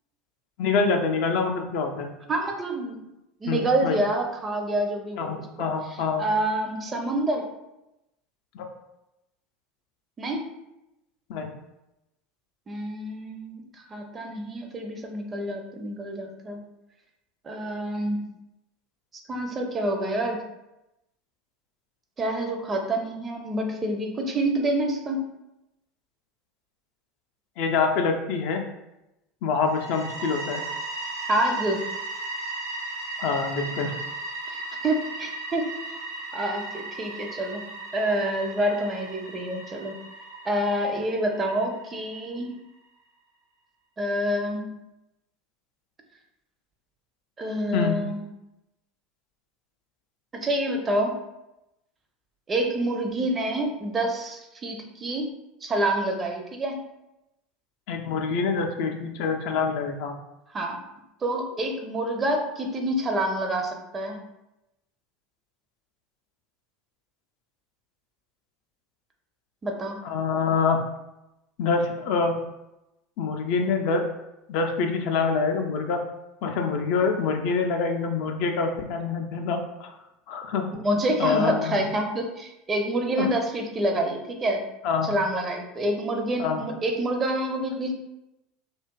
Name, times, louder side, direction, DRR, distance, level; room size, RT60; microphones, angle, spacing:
voice 1, 0.6-2.1 3.5-4.0 5.2-6.2 8.5-8.7 11.3-11.5 27.6-28.7 29.4-30.6 33.2-33.9 47.7-48.0 57.9-60.1 70.0-70.8 71.6-72.4 73.2-74.0 74.5-76.0 76.4-79.9 80.3-80.7 81.2-81.8 83.2-83.3 84.8-85.1 86.4-86.6, left 5 dB, 60° left, 3 dB, 0.3 m, -26 dB
voice 2, 2.3-3.0 3.4-5.4 5.9-7.5 10.2-10.5 12.7-16.6 17.4-18.2 19.1-20.4 22.2-25.3 31.3-31.8 34.8-35.7 36.3-37.6 37.9-39.9 40.5-42.6 44.0-44.8 47.4-48.2 50.3-51.2 52.5-55.3 55.6-56.8 60.5-60.8 61.2-64.2 69.6-70.0 80.8-84.6 85.0-87.9, right 1 dB, 25° right, 3 dB, 0.4 m, -27 dB
Spooky ambient sound, 29.7-42.4, right 2 dB, 70° right, 0.6 m, -36 dB
2.5 x 2.2 x 2.2 m, 0.92 s
hypercardioid pair, 80°, 0 cm